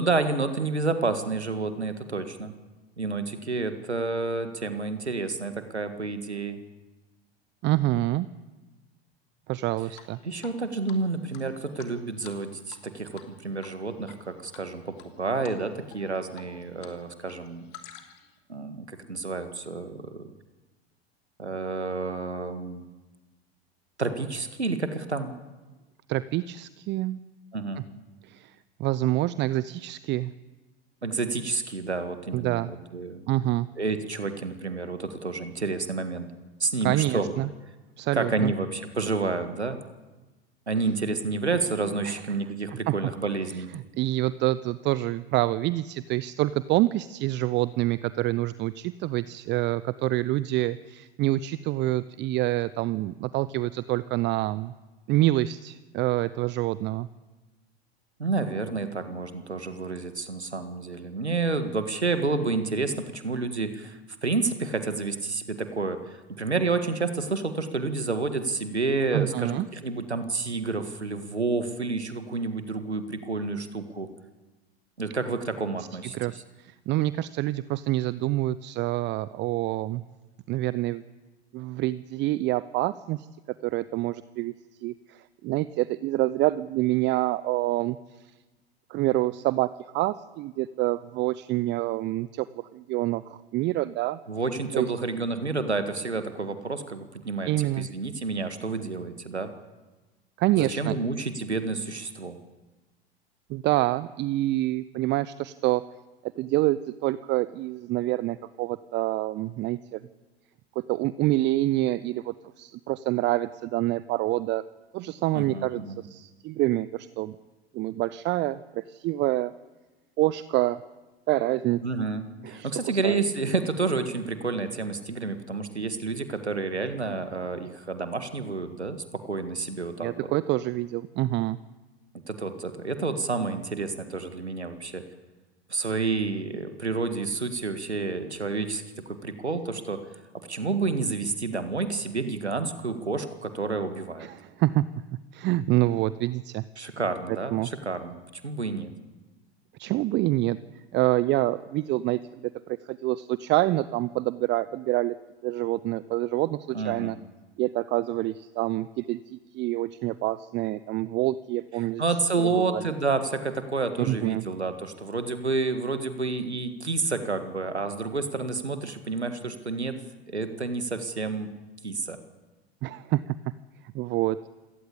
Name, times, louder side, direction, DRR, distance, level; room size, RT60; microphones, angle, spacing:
voice 1, 0.0-2.5 3.0-6.6 10.2-17.7 18.5-20.2 21.4-22.8 24.0-25.3 27.5-27.9 31.0-33.2 33.8-36.3 36.6-37.3 38.1-39.8 40.7-43.7 58.2-74.1 75.0-76.4 94.3-99.5 100.6-102.4 115.3-116.0 121.8-130.3 132.3-135.0 135.7-140.0 140.3-144.3 146.8-148.2 148.4-148.9 156.7-157.2 162.0-170.0 170.3-171.5 171.8-172.2, right 3 dB, 90° right, 9 dB, 1.8 m, -29 dB
voice 2, 7.6-8.3 9.5-10.2 26.1-27.2 28.2-30.3 32.3-32.7 33.3-33.7 36.8-37.5 38.0-38.5 42.0-42.2 42.9-43.0 43.7-54.7 55.1-57.1 69.1-69.7 76.1-80.0 80.5-81.0 81.5-83.3 83.6-84.5 84.8-88.0 88.9-92.5 92.7-94.2 94.7-94.9 97.5-97.9 100.4-100.9 103.5-105.8 106.2-110.0 110.8-114.6 114.9-117.3 117.7-119.5 120.2-120.8 121.3-121.8 122.4-123.2 130.0-131.6 144.2-144.9 145.3-146.6 147.5-147.7 149.8-150.6 150.9-155.2 155.4-157.2 157.6-162.0 162.4-162.8 164.1-164.4 172.8-173.3 173.9-174.4, right 17 dB, 35° right, 17 dB, 0.7 m, -27 dB
Drip, 9.9-10.6 10.9-11.0 11.3-12.9 13.1-13.3 13.6-14.2 14.5-15.1 15.4-15.6 15.9-16.9 17.2-18.3, left 12 dB, 50° left, 3.3 m, -48 dB
27.5 x 17.5 x 8.5 m, 1.2 s
figure-of-eight pair, 85°, 32 cm